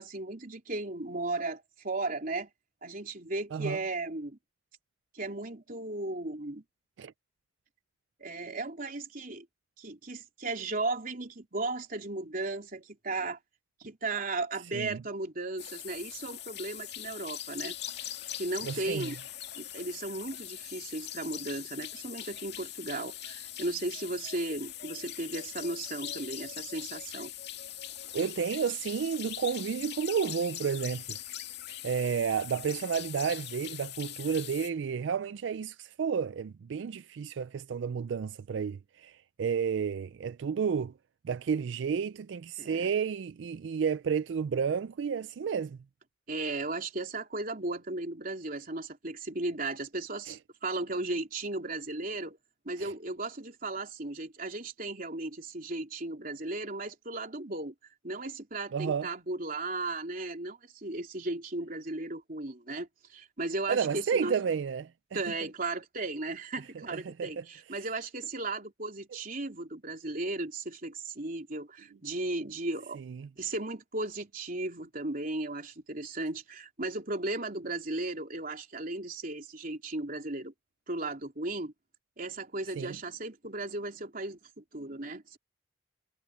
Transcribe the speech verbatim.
assim, muito de quem mora fora, né, a gente vê que Aham. é que é muito é é um país que que que s que é jovem e que gosta de mudança, que tá que tá Sim. aberto a mudanças, né, isso é um problema aqui na Europa, né, que não tem Assim eles são muito difíceis pra mudança, né, principalmente aqui em Portugal. Eu não sei se você você teve essa noção também, essa sensação. Eu tenho, assim, do convívio com meu avô, por exemplo. Eh, da personalidade dele, da cultura dele, realmente é isso que você falou, é bem difícil a questão da mudança pra ele. Eh, é tudo daquele jeito e tem que É. ser, e e e é preto no branco e é assim mesmo. É, eu acho que essa é a coisa boa também do Brasil, essa nossa flexibilidade. As pessoas falam que é o jeitinho brasileiro, mas eu eu gosto de falar assim, o jeit a gente tem realmente esse jeitinho brasileiro, mas para o lado bom, não esse pra Aham. tentar burlar, né, não esse esse jeitinho brasileiro ruim, né. Mas eu É, não, acho que mas esse tem nosso também, né. tem, claro que tem, né, claro que tem. Mas eu acho que esse lado positivo do brasileiro, de ser flexível, de de o Sim. de ser muito positivo também, eu acho interessante. Mas o problema do brasileiro, eu acho que além de ser esse jeitinho brasileiro para o lado ruim, é essa coisa de Sim. achar sempre que o Brasil vai ser o país do futuro, né.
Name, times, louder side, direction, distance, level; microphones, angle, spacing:
voice 1, 0.0-2.5 2.8-4.4 5.1-6.6 8.2-9.5 9.8-13.4 13.8-17.8 18.3-19.2 19.6-27.3 42.6-42.9 46.3-52.4 52.7-57.7 58.0-64.4 65.1-73.0 73.4-80.5 80.9-81.7 82.2-85.4, right 2 dB, 50° right, 3.6 m, -36 dB
sound 1, 15.6-34.7, left 12 dB, 60° left, 2.4 m, -42 dB
voice 2, 18.6-19.1 28.1-31.2 31.8-40.9 41.2-45.8 50.3-50.4 52.8-52.9 58.7-59.1 63.7-65.2 66.9-67.3 72.9-73.3 82.8-83.0, right 6 dB, 75° right, 0.4 m, -31 dB
head